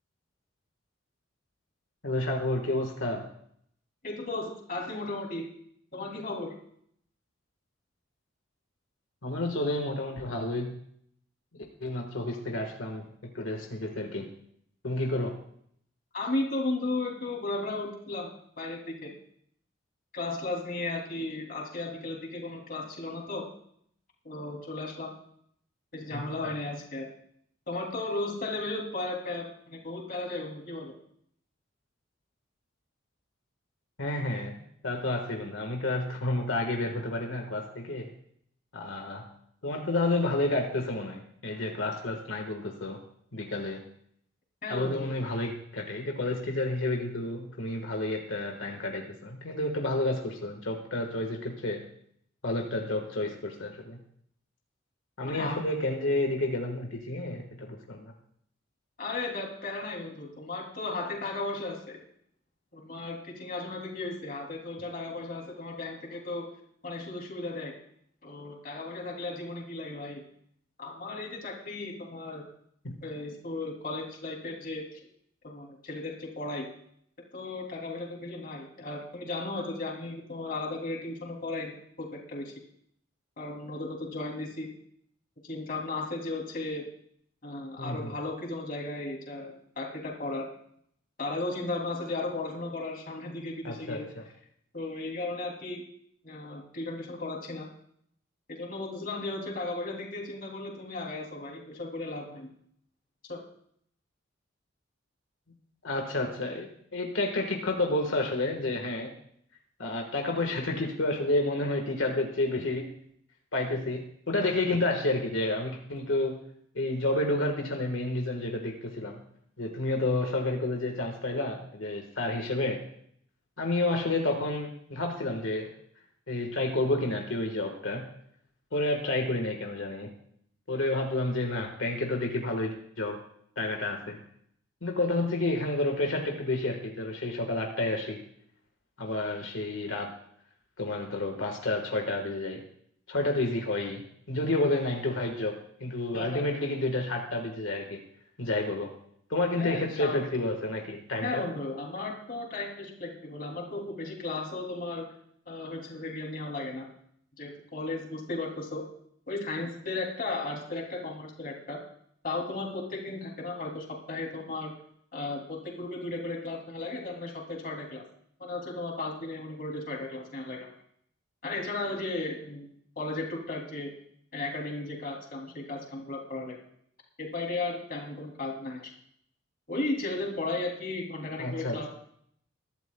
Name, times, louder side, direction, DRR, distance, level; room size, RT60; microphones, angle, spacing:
voice 1, 2.0-3.2 9.2-10.8 11.8-14.3 14.8-15.3 26.1-26.5 34.0-34.6 34.8-38.1 38.7-39.2 39.6-43.0 43.3-43.8 44.7-51.8 52.4-54.0 55.2-58.1 72.8-72.9 87.8-88.1 93.6-94.2 105.8-109.1 109.8-112.9 113.5-116.4 116.7-119.2 119.6-122.8 123.6-125.7 126.3-128.1 128.7-130.1 130.7-133.2 133.6-134.2 134.8-138.2 139.0-140.1 140.8-142.6 143.1-144.0 144.3-148.0 148.4-148.9 149.3-151.4 181.4-181.9, left 2 dB, 90° left, 2 dB, 1.5 m, -30 dB
voice 2, 4.0-5.5 5.9-6.6 16.1-19.1 20.1-23.4 24.2-25.2 25.9-27.1 27.7-30.9 44.6-45.1 55.2-55.6 59.0-62.0 62.7-66.5 66.8-67.7 68.2-70.2 70.8-72.4 73.0-75.0 75.4-76.7 77.3-82.5 83.4-84.7 85.4-86.8 87.4-90.5 91.2-94.1 94.7-95.8 96.2-97.7 98.5-102.5 103.3-103.4 146.1-146.4 149.6-150.2 151.2-155.1 155.5-156.9 157.4-158.8 159.3-161.8 162.2-164.7 165.1-168.0 168.4-170.7 171.4-172.7 173.0-173.9 174.3-176.6 177.2-178.9 179.7-181.9, left 2 dB, 45° left, 0 dB, 2.9 m, -35 dB
22.0 x 12.0 x 2.3 m, 0.67 s
head